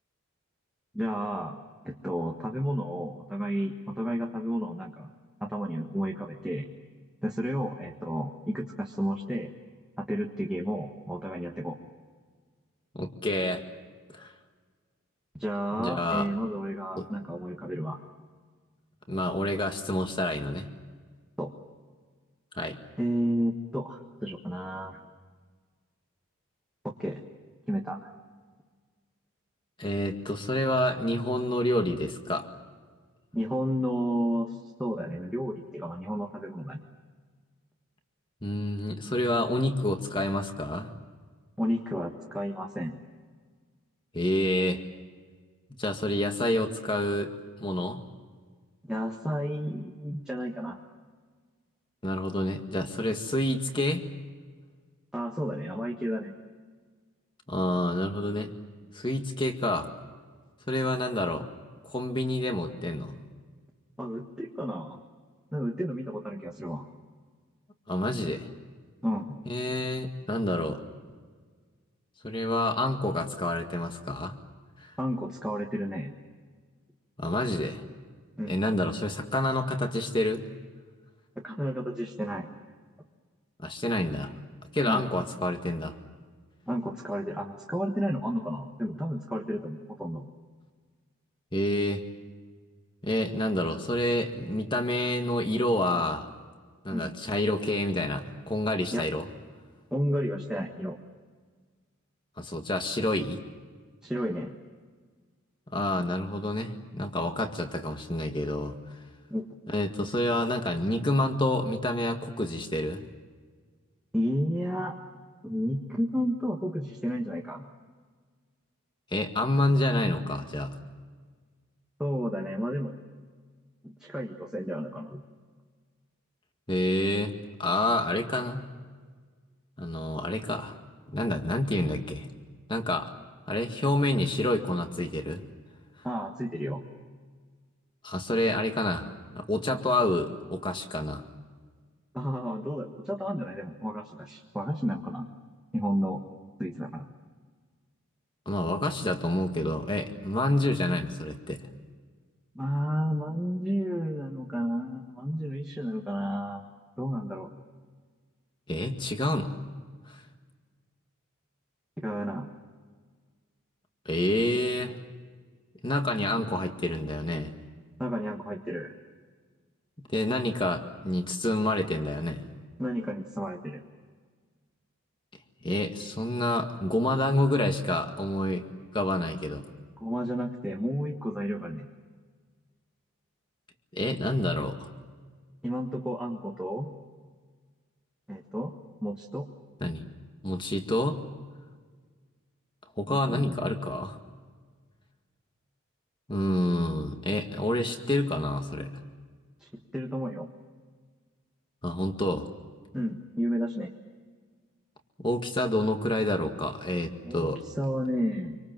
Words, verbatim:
じゃあ、えっと、食べ物をお互い、お互いが食べ物をなんか頭に思い浮かべて、で、それを、えっと、いくつか質問して当てるっていうゲームをお互いにやっていこオッケう。じー。じゃあ、えー、まずあ、俺がなんか思い浮かべるわ。まあ、俺が質問したらいいのね。そはい。う。えーっと、どうしようかな。OK。決めた。えーっと、それは日本の料理ですか？日本の、そうだね、料理っていうか、まあ、日本の食べ物だね。うーん、それはお肉を使えますか？お肉は使いません。ええー。じゃあ、それ野菜を使うもの？野菜じゃないかな。なるほどね。じゃあ、それスイーツ系？あ、そうだね、甘い系だね。ああー、なるほどね。スイーツ系か。それは何だろう。コンビニでも売ってんの？あ、売ってるかな。なんか売ってるの見たことある気がするわ。あ、マジで？うん。えー、なんだろう。それはあんこが使われてますか？あんこ使われてるね。あ、マジで？え、うん。なんだろう。それ魚の形してる？魚の形してない。あ、してないんだ。けどあんこうん。は使われてんだ。あんこ使われてる。あ、使われてないのあんのかな。でも多分使われてると思う、ほとんど。えー、え、なんだろう。それ、見た目の色は、なんだ、うん。茶色系みたいな。こんがりいや、した色。こんがりはしてない、色。あ、そう、じゃあ白い？白いね。ああー、なるほどね。なんか分かっちゃったかもしんないけど。お、えっと、それはなんか肉まんと見た目は酷似してる？いや、肉まんとは酷似してないんじゃないか。え、あんまんじゃないのか、じゃあ。そうだね。まあでも、近い路線ではあるのかな。へえ、ああ、あれかな。あの、あれか。なんだ、なんて言うんだっけ。なんか、あれ表面に白い粉ついてる？ああ、ついてるよ。あ、それ、あれかな。お茶と合うお菓子かな。ああ、どうだろう。ちょっとあるんじゃないでも、和菓子だし。和菓子なのかな。日本のスイーツだから。まあ、和菓子だと思うけど、え、まんじゅうじゃないのそれって？まあ、まんじゅうなのかな。まんじゅうの一種なのかな。どうなんだろえ、違うの？う。違うな。ええー、中にあんこ入ってるんだよね。中にあんこ入ってる。で、何かに包まれてんだよね。何かに包まれてる。え、そんな、ごま団子ぐらいしか思い浮かばないけど。ごまじゃなくて、もう一個材料があるね。え、なんだろう。今んとこあんこと、えっと、餅と、何？餅と、他は何かあるか？うーん。え、俺知ってるかなそれ。知ってると思うよ。あ、本当。うん、有名だしね。大きさどのくらいだろうか。えーっと、大きさはね、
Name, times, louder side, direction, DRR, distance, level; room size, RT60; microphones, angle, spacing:
voice 1, 0.9-1.6 1.8-5.1 5.4-6.7 7.2-9.5 10.0-11.8 15.3-18.0 21.4-21.5 23.0-25.0 26.8-27.2 27.7-28.1 33.3-36.8 41.6-43.0 48.8-50.8 55.1-56.3 64.0-65.0 65.5-66.8 69.0-69.4 75.0-76.1 78.4-78.5 81.4-82.5 84.9-85.0 86.7-90.3 96.9-97.1 98.9-99.1 99.9-101.0 104.0-104.5 109.3-109.5 114.1-115.0 115.4-117.7 122.0-122.9 123.8-125.2 136.0-136.9 142.1-145.3 145.7-146.2 146.6-147.1 152.5-156.6 157.0-157.5 162.0-162.5 168.0-168.9 172.8-173.8 180.0-181.9 185.6-186.9 188.3-188.7 189.0-189.5 193.1-193.6 199.6-200.5 202.9-203.9 207.2-208.6, equal, 5° right, -1 dB, 1.5 m, -32 dB
voice 2, 12.9-13.6 14.1-14.3 15.7-16.3 17.0-17.1 19.1-20.6 22.6-22.8 29.8-32.5 38.4-40.9 44.1-44.8 45.8-47.3 47.6-48.0 52.0-54.0 57.5-58.5 58.9-59.9 60.7-61.5 61.8-63.2 67.9-68.5 69.5-70.8 72.2-74.3 77.2-77.8 78.5-80.5 83.6-84.3 84.7-85.9 91.5-92.0 93.0-96.3 96.8-99.3 102.4-103.4 105.7-108.8 109.7-113.0 119.1-120.8 126.7-127.3 127.6-128.7 129.8-130.8 131.1-132.3 132.7-133.1 133.5-135.4 138.0-141.2 148.5-151.6 158.7-159.5 160.1-160.2 164.1-164.9 165.8-167.5 170.1-172.4 175.6-178.7 178.9-179.7 183.9-184.9 189.8-190.0 190.4-191.2 193.0-194.2 196.3-198.9 201.8-202.5 205.2-207.6, left 1 dB, 20° left, 5 dB, 1.9 m, -28 dB
27.0 x 25.0 x 7.6 m, 1.5 s
head